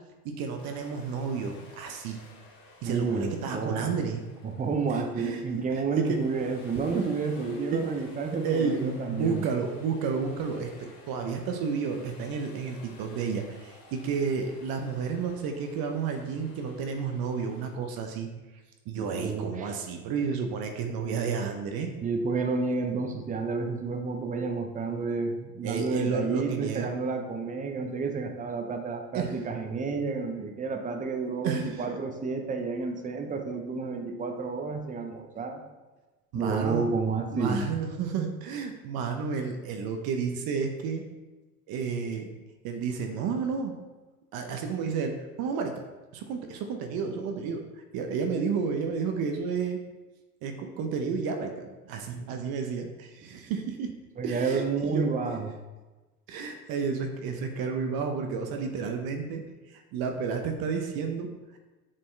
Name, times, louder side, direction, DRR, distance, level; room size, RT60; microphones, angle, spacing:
voice 1, 0.2-2.2 2.8-4.3 5.2-5.4 5.7-6.2 7.7-7.8 8.4-18.3 18.9-21.9 25.6-26.9 29.1-29.4 31.4-32.0 36.3-36.9 37.3-41.0 41.7-42.3 42.6-43.7 44.3-45.8 46.1-47.6 47.9-49.8 50.4-53.9 54.2-55.1 56.3-59.4 59.7-61.3, right 5 dB, 50° right, 5 dB, 0.9 m, -31 dB
sound 1, 0.6-17.7, left 2 dB, 45° left, 2.0 m, -54 dB
voice 2, 2.8-3.9 4.4-9.5 18.9-19.7 22.0-35.6 36.3-37.7 52.1-52.3 54.2-55.5, right 4 dB, 15° right, 5 dB, 0.7 m, -30 dB
7.4 x 4.2 x 3.3 m, 1.2 s
hypercardioid pair, 80°, 48 cm